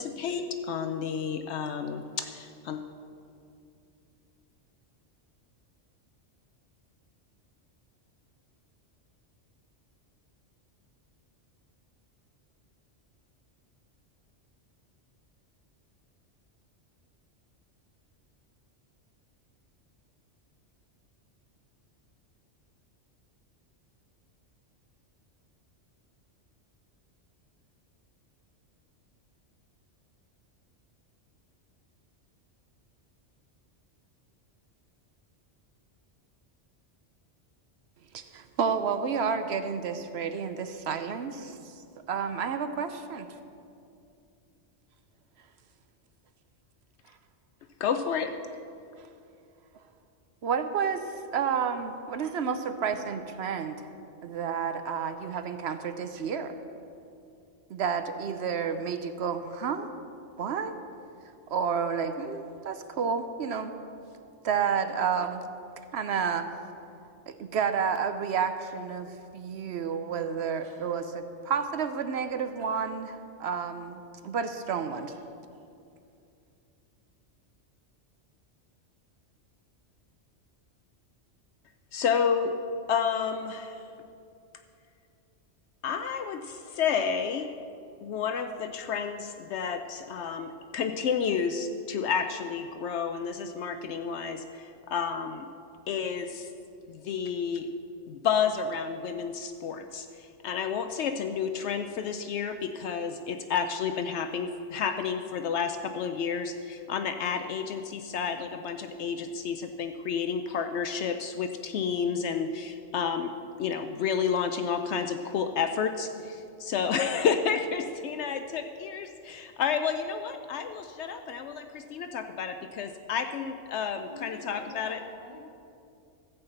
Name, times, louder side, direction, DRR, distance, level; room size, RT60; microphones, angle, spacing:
voice 1, 0.0-2.8 47.8-48.3 81.9-82.5 82.9-83.8 85.8-87.5 88.0-95.5 95.9-96.5 96.9-97.7 98.1-113.3 113.6-125.0, left 6 dB, 75° left, 7 dB, 0.9 m, -30 dB
voice 2, 38.1-41.6 42.1-43.3 50.4-51.0 51.3-53.7 54.2-56.5 57.7-59.9 60.4-60.8 61.5-63.7 64.4-65.4 65.9-66.5 67.3-75.1, right 6 dB, 65° right, 9 dB, 0.9 m, -30 dB
voice 3, 124.1-125.4, left 2 dB, 45° left, -3 dB, 2.4 m, -45 dB
14.0 x 5.6 x 7.8 m, 2.6 s
omnidirectional pair, 1.2 m